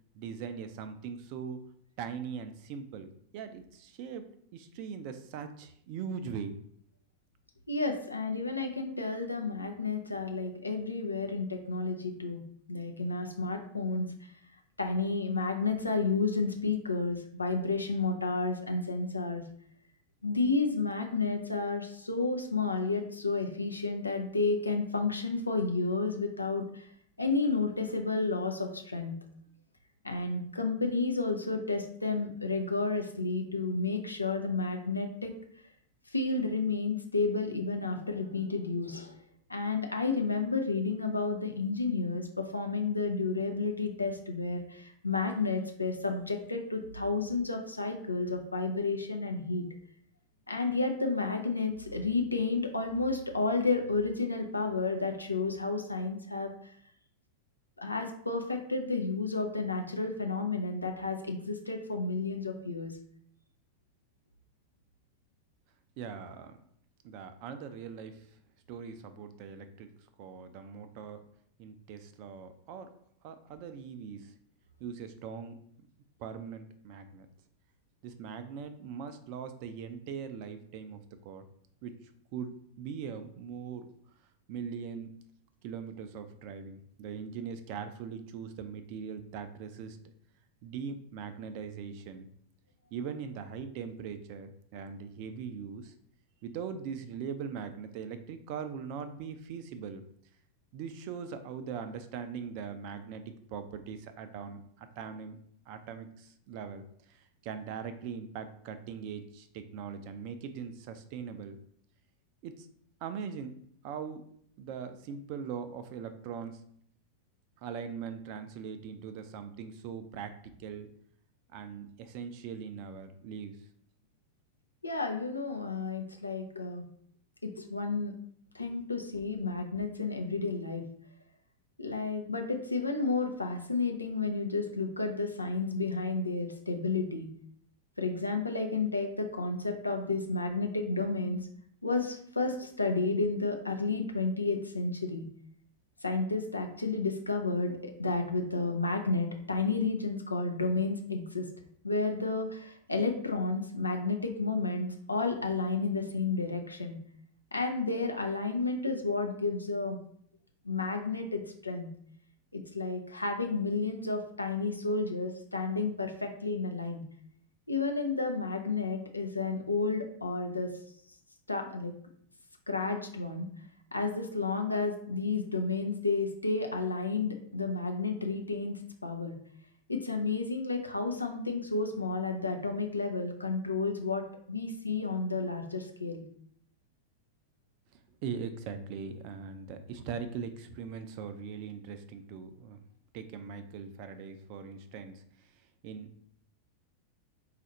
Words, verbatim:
design is something so tiny and simple, yet it's shaped history in the such huge way. Yes, and even I can tell the magnets are like everywhere in technology too. Like in our smartphones, tiny magnets are used in speakers, vibration motors, and sensors. These magnets are so small yet so efficient that they can function for years without any noticeable loss of strength. And companies also test them rigorously to make sure the magnetic field remains stable even after repeated use. And I remember reading about the engineers performing the durability test where magnets were subjected to thousands of cycles of vibration and heat, and yet the magnets retained almost all their original power. That shows how science have has perfected the use of the natural phenomenon that has existed for millions of years. Yeah, the another real life story is about the electric car, the motor in Tesla or uh, other E Vs use a strong permanent magnets. This magnet must last the entire lifetime of the car, which could be a more million kilometers of driving. The engineers carefully choose the material that resist demagnetization even in the high temperature and heavy use. Without this reliable magnet, the electric car will not be feasible. This shows how the understanding the magnetic properties at an atomic, atomic level can directly impact cutting edge technology and make it sustainable. It's amazing how the simple law of electrons alignment translate into the something so practical and essential in our lives. Yeah, you know, uh, it's like uh, it's one thing to see magnets in everyday life. Like, but it's even more fascinating when you just look at the science behind their stability. For example, I can take the concept of these magnetic domains was first studied in the early twentieth century. Scientists actually discovered that with a magnet, tiny regions called domains exist where the electrons' magnetic moments all align in the same direction. And their alignment is what gives a magnet its strength. It's like having millions of tiny soldiers standing perfectly in a line. Even in the magnet is an old or the sta- like scratched one, as as long as these domains they stay aligned, the magnet retains its power. It's amazing like how something so small at the atomic level controls what we see on the larger scale. E- Exactly, and the historical experiments are really interesting to uh, take a Michael Faraday for instance. In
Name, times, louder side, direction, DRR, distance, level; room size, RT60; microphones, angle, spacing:
voice 1, 0.1-1.6 2.0-4.3 4.5-6.6 66.0-66.5 67.0-68.3 68.7-69.9 70.2-71.2 71.6-72.9 73.2-74.3 74.8-75.6 76.2-77.3 78.0-81.5 81.8-83.9 84.5-85.2 85.6-90.0 90.6-92.3 92.9-95.9 96.4-100.0 100.7-105.4 105.7-111.6 112.4-112.7 113.0-113.6 113.8-114.2 114.6-116.6 117.6-120.9 121.5-123.7 188.2-192.8 193.1-195.5 195.8-196.1, right 6 dB, 45° right, 9 dB, 0.4 m, -41 dB
voice 2, 7.7-12.4 12.7-14.3 14.8-19.4 20.2-26.9 27.2-29.1 30.0-35.3 36.1-39.1 39.5-49.6 50.5-56.7 57.8-62.9 124.8-126.8 127.6-128.1 128.5-130.8 131.8-137.3 138.0-141.4 141.8-145.2 146.0-151.5 151.8-157.0 157.5-160.0 160.6-161.9 162.5-167.0 167.7-170.7 171.5-171.9 172.7-173.5 173.9-179.3 179.9-184.2 184.5-186.2, left 3 dB, 80° left, 4 dB, 0.5 m, -31 dB
4.0 x 2.5 x 4.1 m, 0.65 s
figure-of-eight pair, 90°, 0 cm